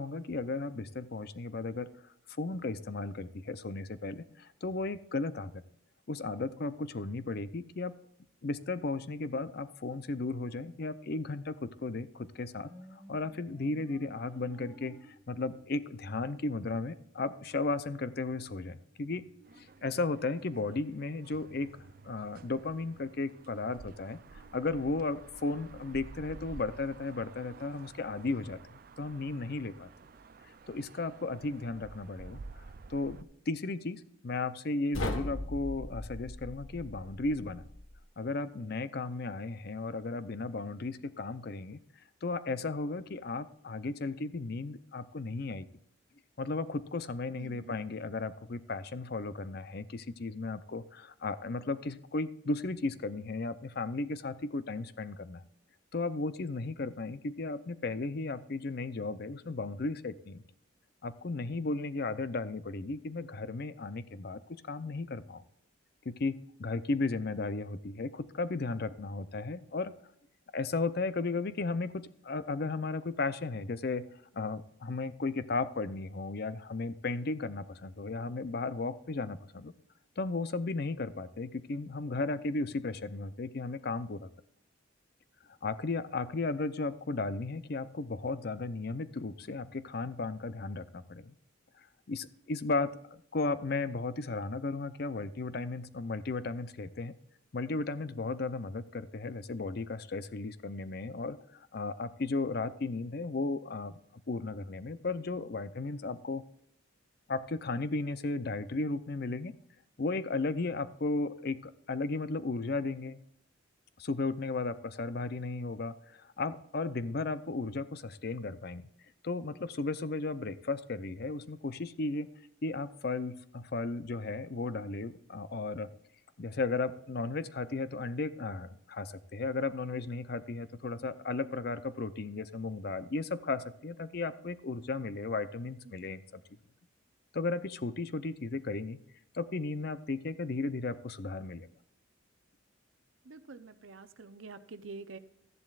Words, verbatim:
कहूँगा कि अगर आप बिस्तर पहुँचने के बाद अगर फ़ोन का इस्तेमाल करती है सोने से पहले, तो वो एक गलत आदत है। उस आदत को आपको छोड़नी पड़ेगी कि आप बिस्तर पहुँचने के बाद आप फ़ोन से दूर हो जाएँ या आप एक घंटा खुद को दें, खुद के साथ और आप फिर धीरे-धीरे आँख बंद करके मतलब एक ध्यान की मुद्रा में आप शवासन करते हुए सो जाएँ। क्योंकि ऐसा होता है कि बॉडी में जो एक अ, डोपामाइन करके एक पदार्थ होता है, अगर वो आप फ़ोन अब देखते रहे तो वो बढ़ता रहता है, बढ़ता रहता है और हम उसके आदी हो जाते हैं, तो हम नींद नहीं ले पाते। तो इसका आपको अधिक ध्यान रखना पड़ेगा। तो तीसरी चीज़ मैं आपसे ये ज़रूर आपको अ, सजेस्ट करूँगा कि आप बाउंड्रीज़ बनाएँ। अगर आप नए काम में आए हैं और अगर आप बिना बाउंड्रीज़ के काम करेंगे, तो ऐसा होगा कि आप आगे चल के भी नींद आपको नहीं आएगी। मतलब आप खुद को समय नहीं दे पाएँगे, अगर आपको कोई पैशन फ़ॉलो करना है, किसी चीज़ में आपको अ, मतलब किस कोई दूसरी चीज़ करनी है या अपनी फ़ैमिली के साथ ही कोई टाइम स्पेंड करना है, तो आप वो चीज़ नहीं कर पाएँगे क्योंकि आपने पहले ही आपकी जो नई जॉब है, उसमें बाउंड्री सेट नहीं की। आपको नहीं बोलने की आदत डालनी पड़ेगी कि मैं घर में आने के बाद कुछ काम नहीं कर पाऊँ, क्योंकि घर की भी ज़िम्मेदारियाँ होती है, खुद का भी ध्यान रखना होता है और ऐसा होता है कभी-कभी कि हमें कुछ अ, अगर हमारा कोई पैशन है जैसे अ, हमें कोई किताब पढ़नी हो या हमें पेंटिंग करना पसंद हो या हमें बाहर वॉक पे जाना पसंद हो, तो हम वो सब भी नहीं कर पाते क्योंकि हम घर आके भी उसी प्रेशर में होते हैं कि हमें काम पूरा करना है। आखिरी आखिरी आदत जो आपको डालनी है कि आपको बहुत ज़्यादा नियमित रूप से आपके खान-पान का ध्यान रखना पड़ेगा। इस इस बात को आप मैं बहुत ही सराहना करूँगा कि आप मल्टीविटामिन्स मल्टीविटामिन्स लेते हैं। मल्टीविटामिन्स बहुत ज़्यादा मदद करते हैं वैसे बॉडी का स्ट्रेस रिलीज़ करने में और अ, आपकी जो रात की नींद है वो अ, पूर्ण करने में। पर जो विटामिन्स आपको आपके खाने-पीने से डाइटरी रूप में मिलेंगे, वो एक अलग ही आपको एक अलग ही मतलब ऊर्जा देंगे। सुबह उठने के बाद आपका सर भारी नहीं होगा, आप और दिन भर आपको ऊर्जा को सस्टेन कर पाएँगे। तो मतलब सुबह-सुबह जो आप ब्रेकफ़ास्ट कर रही है, उसमें कोशिश कीजिए कि आप फल फल जो है वो डालें अ, और जैसे अगर आप नॉन-वेज खाती है तो अंडे अ, खा सकते हैं। अगर आप नॉन-वेज नहीं खाती है तो थोड़ा-सा अलग प्रकार का प्रोटीन जैसे मूँग दाल, ये सब खा सकती है ताकि आपको एक ऊर्जा मिले, विटामिन्स मिले इन सब चीज़ों से। तो अगर आप ये छोटी-छोटी चीज़ें करेंगी, तो आपकी नींद में आप देखिएगा धीरे-धीरे आपको सुधार मिलेगा। बिल्कुल, मैं प्रयास करूँगी आपके दिए गए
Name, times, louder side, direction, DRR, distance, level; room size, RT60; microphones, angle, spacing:
voice 1, 0.0-1.9 2.4-5.6 6.1-7.9 8.4-19.3 19.5-21.7 22.0-29.9 30.7-32.4 32.9-37.7 38.2-41.8 42.2-45.6 46.4-55.4 55.9-60.4 61.0-65.4 66.1-69.9 70.5-74.1 74.3-79.7 80.2-84.3 85.6-91.3 92.1-93.0 93.3-97.1 97.5-106.4 107.3-109.5 110.0-113.2 114.0-118.8 119.2-122.3 122.6-125.9 126.4-136.4 137.3-139.0 139.3-141.7, left 3 dB, 50° left, 14 dB, 0.6 m, -35 dB
sound 1, 12.6-28.5, right 1 dB, 10° left, 1.4 m, -59 dB
sound 2, 19.5-33.2, right 4 dB, 45° right, 0.4 m, -52 dB
sound 3, 34.9-38.0, left 1 dB, 90° left, 1.5 m, -39 dB
voice 2, 47.4-47.7 135.8-136.0 143.2-145.2, right 4 dB, 85° right, 13 dB, 0.7 m, -47 dB
13.5 x 11.0 x 2.4 m, 0.70 s
head